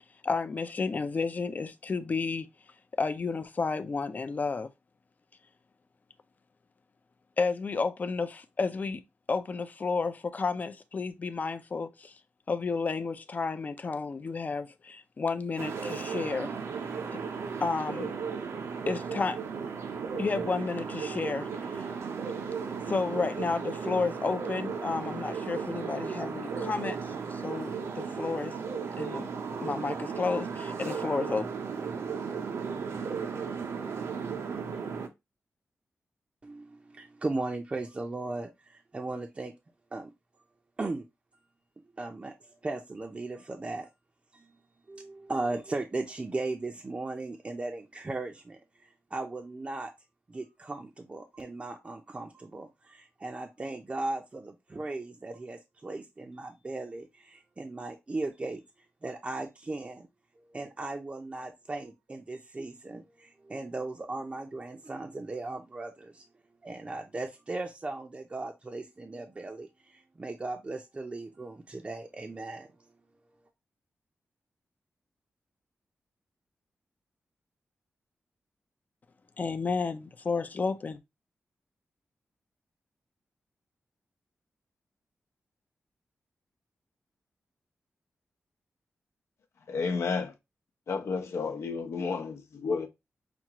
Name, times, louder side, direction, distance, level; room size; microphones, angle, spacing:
voice 1, 0.2-2.5 3.0-4.7 7.4-12.1 12.5-16.5 17.1-17.2 17.6-18.1 18.9-19.4 20.2-21.8 22.9-28.6 29.0-29.3 29.6-31.5 79.4-81.0, left 4 dB, 40° left, 0.5 m, -31 dB
Suburban Garden Ambience (Surround), 15.6-35.1, right 6 dB, 80° right, 0.7 m, -35 dB
voice 2, 36.4-39.5 39.9-40.1 40.8-41.0 42.0-43.9 44.3-44.5 44.9-48.6 49.1-49.9 50.3-58.6 59.0-60.1 60.5-66.2 66.6-72.7, right 2 dB, 25° right, 0.5 m, -37 dB
voice 3, 89.7-90.3 90.9-92.9, left 4 dB, 80° left, 0.8 m, -31 dB
5.9 x 2.4 x 2.9 m
wide cardioid pair, 140°, 5 cm